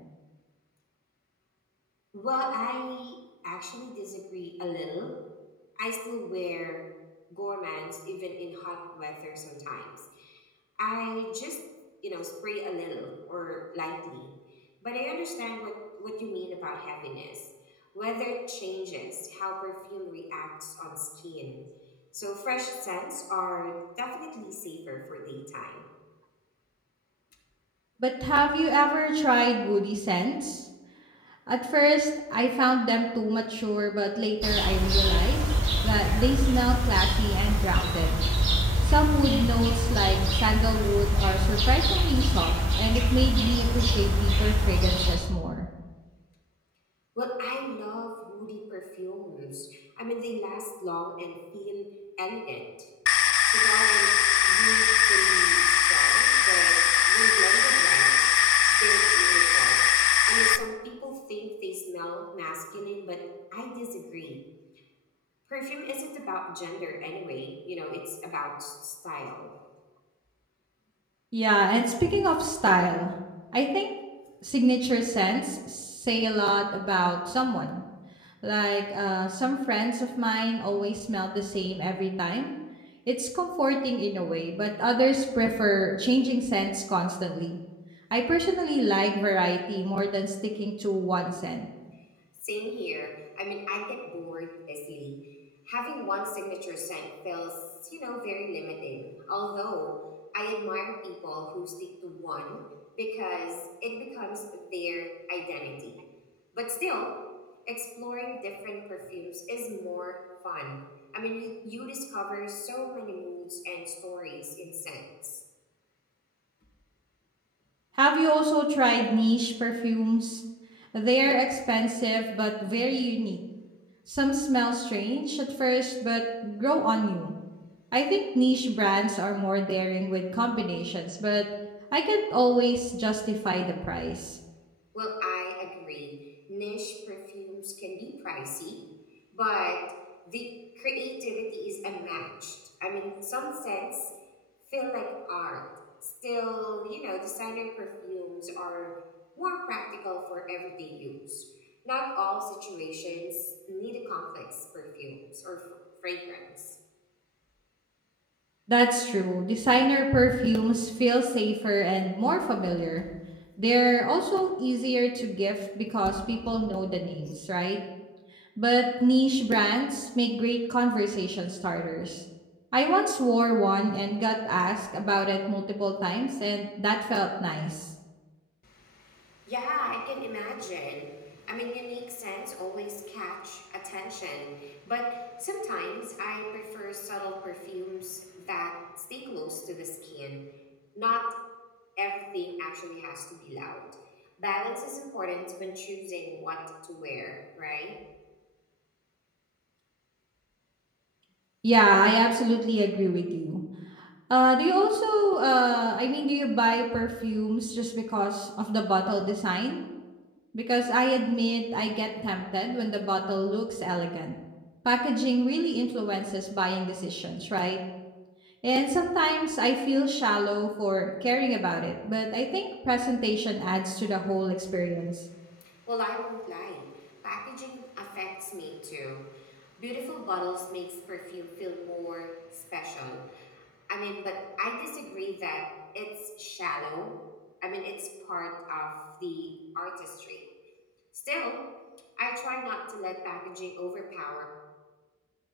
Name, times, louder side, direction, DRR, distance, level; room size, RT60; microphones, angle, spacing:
voice 1, 2.1-3.2 3.4-5.1 5.8-6.8 7.3-10.4 10.8-11.6 12.0-14.3 14.8-17.4 17.9-21.0 21.2-21.6 22.1-25.8 47.2-51.9 52.2-52.9 53.4-54.1 54.4-56.8 57.1-58.2 58.7-59.8 60.2-63.2 63.5-64.4 65.5-69.5 92.4-95.2 95.6-97.5 97.8-99.9 100.3-102.6 103.0-106.0 106.5-107.1 107.7-110.2 110.4-110.8 111.1-115.0 134.9-136.2 136.5-138.8 139.3-139.8 140.2-140.5 140.7-143.9 144.7-145.6 146.2-148.9 149.4-151.4 151.8-153.4 153.7-154.5 154.7-155.6 156.0-156.4 166.1-166.2 166.5-166.6 178.6-188.8 189.1-190.5 190.9-191.2 192.0-193.9 194.4-196.6 196.9-197.9 225.4-235.7 235.9-236.1 236.4-237.1 237.6-238.9 239.2-240.4 241.3-241.6 242.2-244.4, left 2 dB, 45° left, 2 dB, 1.3 m, -35 dB
voice 2, 28.0-30.6 31.5-35.5 35.8-38.1 38.8-45.7 71.3-73.2 73.5-73.9 74.4-77.8 78.4-82.5 83.1-87.6 88.1-91.7 118.0-120.4 120.9-123.4 124.1-127.4 127.9-131.5 131.9-134.4 158.7-163.1 163.6-167.8 168.6-172.2 172.7-177.8 201.6-203.6 203.9-209.9 210.5-214.4 214.8-217.8 218.6-225.1, right 1 dB, 25° right, 4 dB, 0.7 m, -26 dB
sound 1, 34.4-45.2, equal, 65° right, 2.1 m, -24 dB
sound 2, 53.1-60.6, left 11 dB, 70° left, 0.3 m, -20 dB
14.0 x 7.7 x 2.9 m, 1.3 s
head